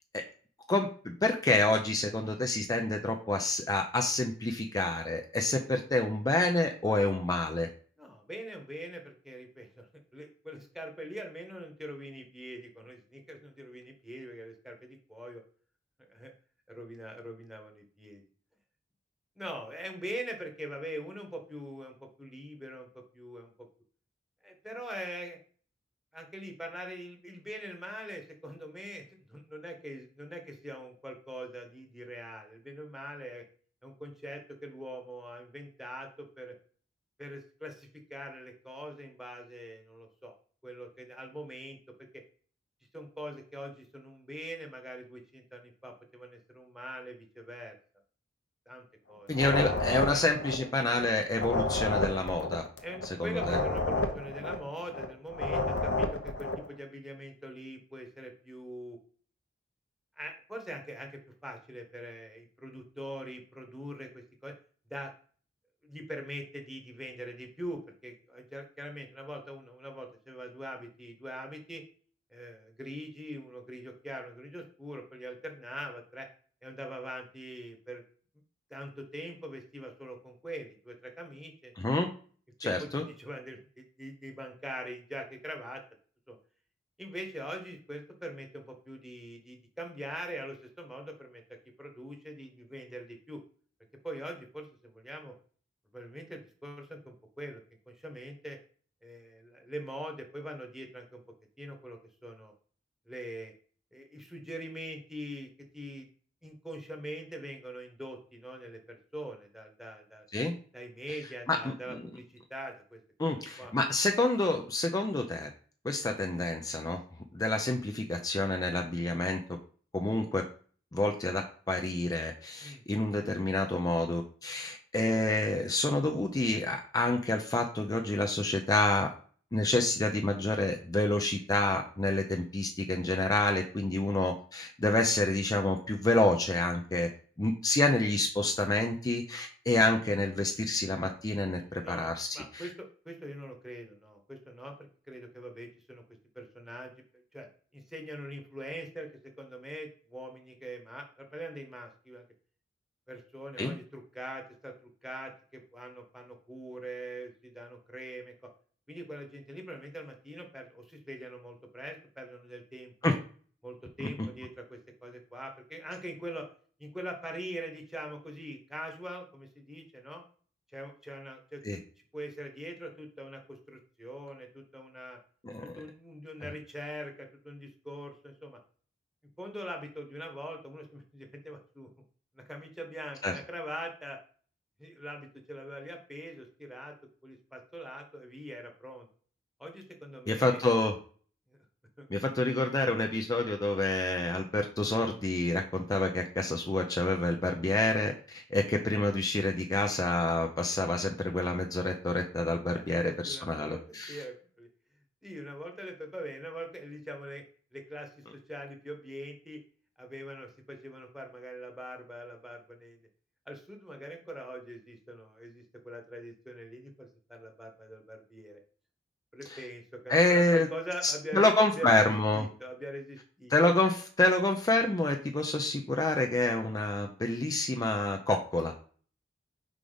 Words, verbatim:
E com perché oggi secondo te si tende troppo a s a a semplificare? E se per te è un bene o è un male? No, bene è un bene perché ripeto, le quelle scarpe lì almeno non ti rovini i piedi, con le sneakers non ti rovini i piedi, perché le scarpe di cuoio rovina rovinavano i piedi. No, è un bene perché vabbè uno è un po' più è un po' più libero, è un po' più è un po' più eh, però è anche lì parlare il il bene e il male secondo me non non è che non è che sia un qualcosa di di reale. Il bene o il male è è un concetto che l'uomo ha inventato per per s classificare le cose in base, non lo so, quello che al momento, perché ci son cose che oggi sono un bene, magari duecento anni fa potevano essere un male e viceversa. Tante cose. Quindi è un è una semplice banale evoluzione della moda, È un secondo quella può essere te? un'evoluzione della moda, del momento, han capito che quel tipo di abbigliamento lì può essere più eh, forse anche anche più facile per i produttori produrre questi co da gli permette di di vendere di più, perché, uhm, chiar chiaramente una volta uno una volta c'aveva due abiti due abiti, ehm, grigi, uno grigio chiaro e uno grigio scuro, poi li alternava, tre e andava avanti per, mhmm, tanto tempo, vestiva solo con quelli, due, tre camicie. Mh-mh. Il tempo Certo. diceva del dei dei dei bancari in giacca e cravatta, tutto invece oggi questo permette un po' più di di di cambiare e allo stesso modo permette a chi produce di di vendere di più. Perché poi oggi forse se vogliamo, probabilmente il discorso è anche un po' quello, che inconsciamente, ehm, l le mode poi vanno dietro anche un pochettino quello che sono le ehm, i suggerimenti che ti inconsciamente vengono indotti, no, nelle persone dal da da Sì. dai media, Ma, da dalla mhmm, pubblicità, da queste mh, cose qua. ma secondo secondo te questa tendenza, no, della semplificazione nell'abbigliamento, comunque volti ad apparire Mh. in un determinato modo, ehm, sono dovuti a anche al fatto che oggi la società necessita di maggiore velocità nelle tempistiche in generale e quindi uno deve essere, diciamo, più veloce anche, mhmm, sia negli spostamenti e anche nel vestirsi la mattina e nel No, ma prepararsi. questo questo io non lo credo, no, questo no, perché credo che vabbè ci sono questi personaggi, p cioè insegnano l'influencer che secondo me uomini che ma parliam dei maschi, anche persone oggi Sì, truccate, struccati, che fanno fanno cure, si danno creme, co quindi quella gente lì probabilmente al mattino per o si svegliano molto presto, perdono del tempo molto tempo mh-mh, dietro a queste cose qua, perché anche in quello in quell'apparire diciamo così casual, come si dice, no, c'è un c'è una c'è sì, ci può essere dietro tutta una costruzione, tutta una tutto un ehm, un una eh, ricerca, tutto un discorso, insomma. In fondo l'abito di una volta uno si si metteva su una camicia bianca, una certo. cravatta, sì, l'abito ce l'aveva lì appeso, stirato, poi spazzolato e via, era pronto. Oggi secondo Mi hai me fatto Mi hai fatto ricordare un episodio dove Alberto Sordi raccontava che a casa sua c'aveva il barbiere e che prima di uscire di casa passava sempre quella mezz'oretta, oretta dal barbiere personale. Esatto, sì, era quello lì. Sì, una volta le pe vabbè, una volta diciamo le le classi sociali più abbienti avevano si facevano far magari la barba la barba nei ne al sud magari ancora oggi esistono esiste quella tradizione lì di farsi far la barba dal barbiere. Pre penso che ancora Ehm, qualcosa s abbia te lo re abbia confermo, resistito abbia te resistito. lo conf te lo confermo e ti posso assicurare che è una bellissima coccola.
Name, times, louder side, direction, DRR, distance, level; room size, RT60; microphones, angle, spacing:
voice 1, 0.7-7.7 49.3-52.6 53.2-53.6 81.8-82.1 82.6-83.0 110.3-110.5 111.5-112.0 113.2-115.5 115.8-117.0 117.3-119.6 119.9-120.5 120.9-129.1 129.5-137.1 137.4-142.7 153.6-153.7 163.0-163.1 164.0-164.3 171.6-171.8 175.4-175.7 183.2-183.3 190.3-190.9 192.1-204.2 219.5-219.6 220.1-220.7 221.0-222.5 223.5-228.7, left 2 dB, 20° left, 4 dB, 0.5 m, -28 dB
voice 2, 8.0-9.9 10.1-15.4 16.1-16.3 16.7-18.2 19.4-23.5 24.4-25.4 26.1-33.4 33.8-36.6 37.2-40.3 40.6-41.8 42.1-42.2 42.9-47.8 48.7-49.3 50.1-50.3 52.8-59.0 60.2-64.5 64.9-65.1 65.8-71.8 72.3-76.3 76.6-78.0 78.7-81.7 82.6-85.8 86.3-86.4 87.0-93.4 94.0-95.3 95.9-97.6 97.9-98.6 99.0-101.2 101.6-102.5 103.1-103.5 103.9-105.5 105.7-106.1 106.4-110.2 110.7-112.2 112.5-113.7 122.6-122.8 141.8-146.0 146.3-146.9 147.3-147.5 147.7-149.1 149.4-152.2 153.1-158.5 158.9-163.2 163.6-166.5 166.8-170.2 170.7-171.8 172.1-175.2 175.6-178.6 179.4-181.9 182.3-184.2 184.8-186.9 187.2-189.1 189.6-190.6 191.5-191.6 192.0-192.1 202.7-204.7 205.2-207.4 207.7-209.6 210.0-213.0 213.5-218.6 219.3-221.5 221.8-223.5, equal, ahead, 3 dB, 1.1 m, -43 dB
sound 1, 49.3-51.1 51.3-55.1 55.3-56.7, left 2 dB, 65° left, 0.9 m, -31 dB
5.0 x 4.9 x 3.9 m, 0.43 s
head